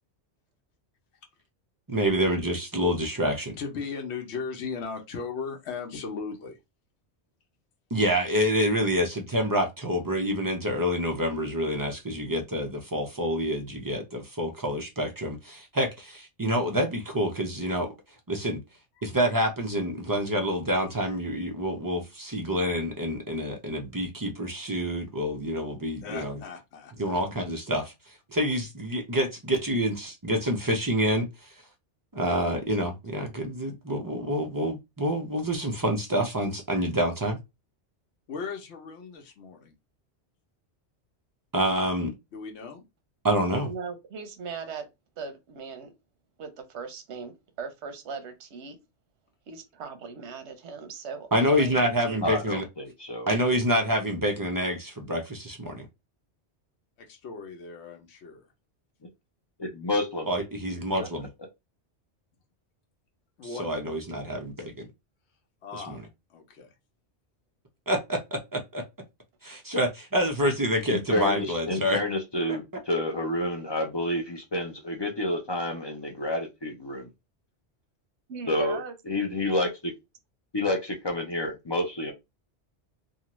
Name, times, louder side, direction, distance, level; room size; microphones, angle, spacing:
voice 1, 1.9-3.6 7.9-17.9 18.3-18.6 19.0-26.3 27.0-27.9 28.3-31.5 32.1-37.4 41.5-42.1 43.2-43.7 51.3-52.6 53.3-55.9 60.3-61.3 63.6-64.9 65.9-66.0 67.9-68.8 69.4-72.0 72.5-72.6, equal, 35° right, 0.3 m, -27 dB
voice 2, 3.6-6.6 26.0-27.1 38.3-39.7 42.3-42.8 57.0-58.5 63.4-63.7 65.6-66.0 66.3-66.7, left 5 dB, 80° left, 1.0 m, -37 dB
voice 3, 43.7-44.9 45.2-45.9 46.4-48.8 49.5-51.7 52.0-52.2 78.3-78.9, right 5 dB, 85° right, 0.9 m, -38 dB
voice 4, 52.2-53.3 59.6-60.3 61.0-61.1 70.9-77.1 78.5-78.8 79.1-79.9 80.5-82.1, left 1 dB, 45° left, 0.3 m, -29 dB
2.7 x 2.3 x 2.9 m
omnidirectional pair, 1.1 m